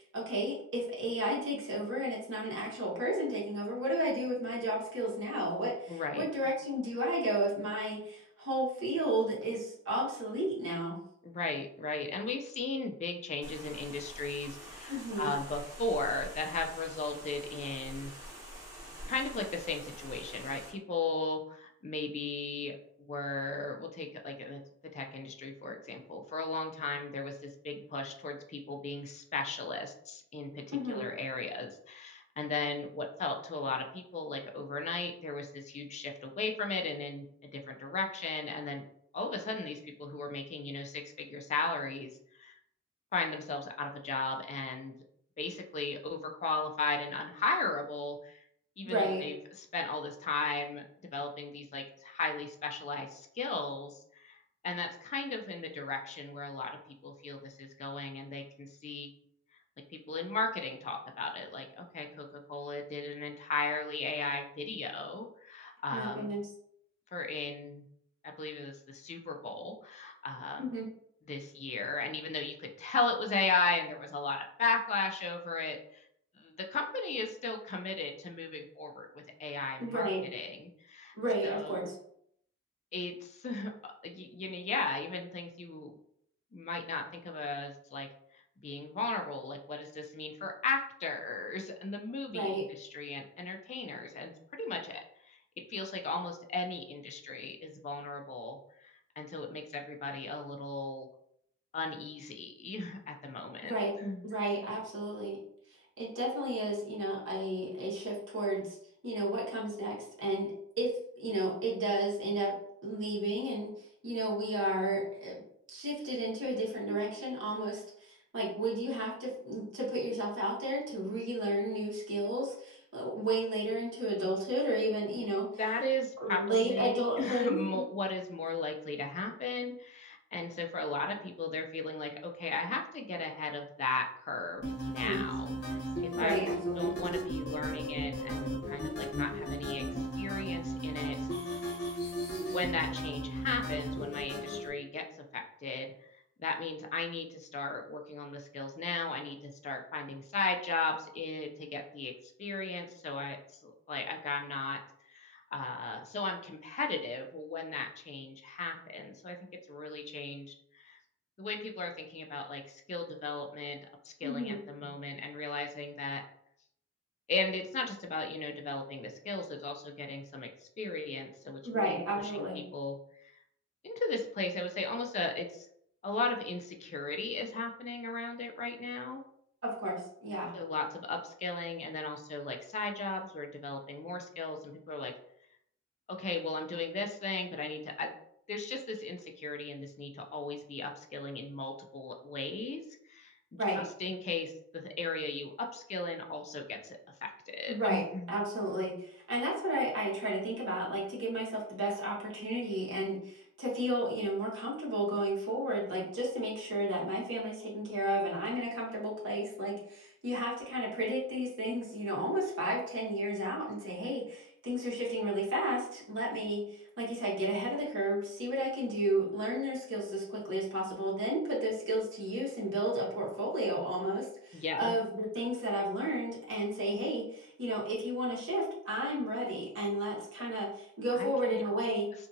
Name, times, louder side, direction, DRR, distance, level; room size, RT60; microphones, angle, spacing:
voice 1, 0.0-11.0 14.9-15.3 30.7-31.0 48.8-49.3 65.9-66.4 70.6-70.9 79.8-80.2 81.2-81.9 92.3-92.6 103.6-104.0 104.2-105.4 106.0-108.8 109.0-112.6 112.8-115.4 115.7-125.5 126.2-127.8 135.0-135.2 136.1-136.9 164.2-164.6 171.6-172.6 179.6-180.5 193.6-193.8 197.7-232.1, right 1 dB, 80° right, -5 dB, 1.1 m, -33 dB
voice 2, 5.9-6.3 11.2-18.1 19.1-22.8 23.1-24.6 24.9-37.2 37.5-38.8 39.1-42.1 42.4-42.6 43.1-44.9 45.4-48.4 48.8-50.8 51.1-54.4 54.6-56.8 57.0-59.1 59.9-66.3 67.1-67.8 68.2-70.7 71.3-75.8 76.4-81.1 81.4-81.9 82.9-85.9 86.5-88.1 88.6-95.4 95.7-98.6 98.8-101.1 101.7-104.3 125.6-135.8 136.2-139.8 140.2-141.2 142.4-145.0 145.3-145.9 146.4-152.1 152.4-153.4 153.6-154.8 155.1-159.4 159.7-160.5 160.7-161.0 161.4-163.8 164.2-166.2 167.3-170.5 170.8-172.0 172.3-172.4 172.7-173.0 173.8-175.7 176.0-179.2 180.5-185.1 186.1-188.1 188.5-192.8 193.1-198.3 224.5-224.9 231.2-231.6, left 3 dB, 35° left, 5 dB, 0.3 m, -36 dB
sound 1, 13.4-20.7, equal, 20° right, 1.1 m, -46 dB
sound 2, 134.6-144.7, equal, 55° left, 0.8 m, -36 dB
2.7 x 2.6 x 2.5 m, 0.69 s
head